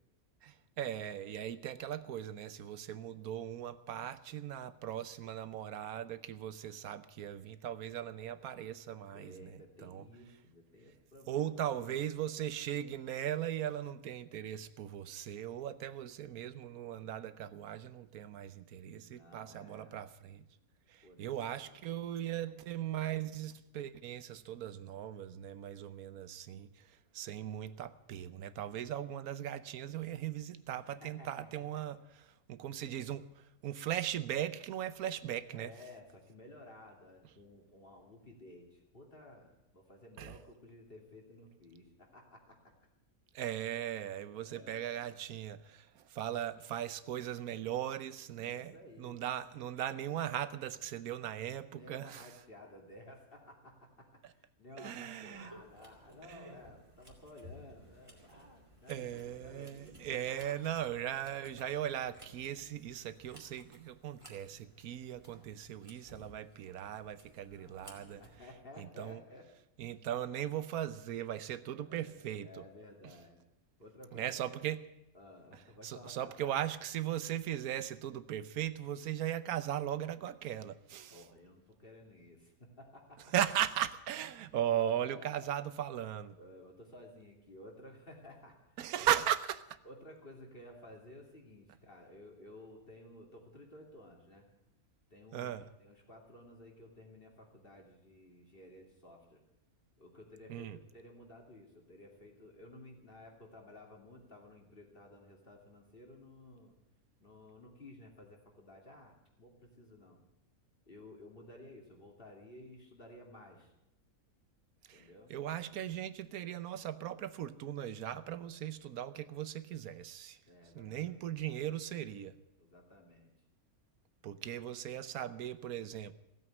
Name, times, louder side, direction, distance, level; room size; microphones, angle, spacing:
voice 1, 0.4-10.1 11.3-20.5 20.9-35.7 40.2-40.3 43.3-52.3 54.8-55.5 56.3-56.4 58.9-68.2 68.8-69.2 69.8-72.5 74.1-74.8 75.8-81.2 83.3-86.4 88.8-89.8 95.3-95.6 100.5-100.8 114.9-120.4 120.7-122.4 124.2-126.1, right 11 dB, 85° right, 1.2 m, -38 dB
voice 2, 9.1-11.9 18.9-20.0 21.0-21.8 30.7-31.8 35.5-42.6 44.4-45.2 48.3-49.2 51.7-60.7 67.4-69.5 71.7-73.4 73.8-74.5 75.1-76.5 81.1-83.3 84.7-85.5 86.4-89.1 89.8-94.5 95.1-95.5 95.8-99.4 100.0-106.8 107.2-110.2 110.9-113.7 114.9-115.3 120.4-121.3 122.6-123.3, left 1 dB, 40° left, 2.9 m, -55 dB
sound 1, 55.3-68.5, equal, 20° right, 2.5 m, -58 dB
15.5 x 8.2 x 9.4 m
omnidirectional pair, 1.5 m